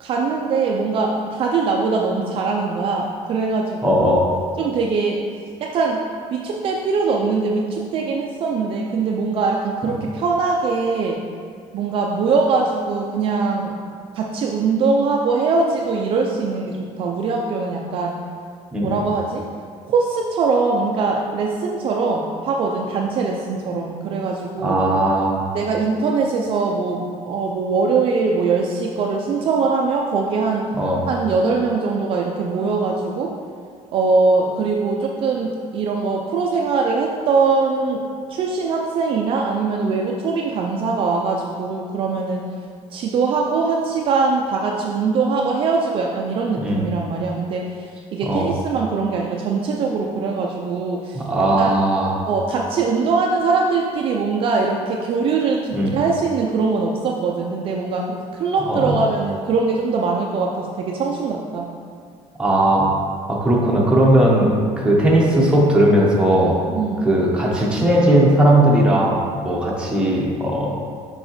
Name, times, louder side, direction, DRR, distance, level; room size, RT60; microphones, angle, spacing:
voice 1, 0.0-4.2 4.6-5.2 5.6-6.0 6.3-11.2 11.7-13.7 14.1-18.2 18.8-19.4 19.8-24.8 25.5-30.7 31.1-33.3 33.9-38.0 38.3-42.4 42.9-47.6 48.1-51.2 51.6-51.7 52.3-61.7 66.7-67.1, right 4 dB, 45° right, 0 dB, 0.4 m, -22 dB
voice 2, 3.8-4.3 18.7-18.9 24.6-25.4 30.8-31.0 46.6-46.8 48.2-48.5 51.1-52.2 55.7-56.0 58.7-59.0 62.4-62.9 63.3-66.6 67.0-70.7, right 1 dB, 5° right, -4 dB, 1.0 m, -17 dB
6.3 x 4.8 x 3.1 m, 2.1 s
cardioid pair, 155°, 12 cm